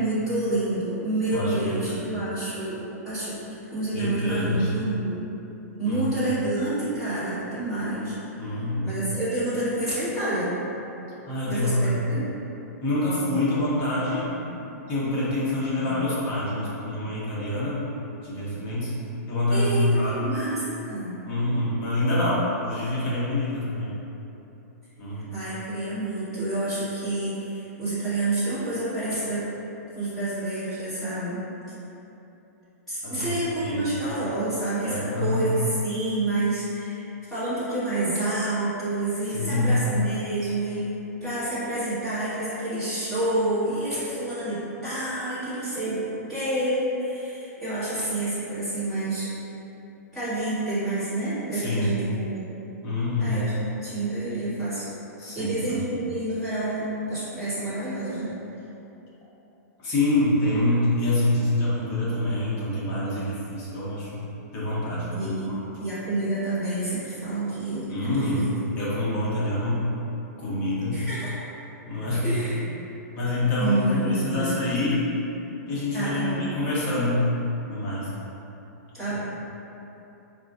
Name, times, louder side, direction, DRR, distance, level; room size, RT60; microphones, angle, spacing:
voice 1, 0.0-2.8 3.0-3.4 3.7-5.2 5.8-8.2 8.5-10.6 11.4-12.3 15.8-16.1 19.5-21.1 25.3-29.5 29.9-31.4 32.9-46.0 46.3-49.3 50.1-52.4 53.2-54.9 55.3-58.3 65.1-68.5 70.9-71.3 72.2-72.6 73.6-74.7 75.9-76.5 78.9-79.1, right 2 dB, ahead, -18 dB, 1.4 m, -28 dB
voice 2, 1.3-2.0 3.9-4.7 5.8-6.1 8.4-8.9 11.3-12.0 12.8-17.8 18.2-18.9 19.3-20.3 21.2-23.9 25.0-25.3 33.0-33.3 33.6-33.8 34.8-35.4 39.3-39.7 51.5-51.9 52.8-53.3 55.2-55.9 59.8-64.3 64.5-65.6 67.9-68.5 68.7-69.9 70.4-71.1 71.9-72.2 73.2-75.0 75.7-77.3 77.7-78.1 79.1-79.2, left 1 dB, 25° left, -8 dB, 0.7 m, -26 dB
4.2 x 2.4 x 2.5 m, 3.0 s
hypercardioid pair, 165°, 9 cm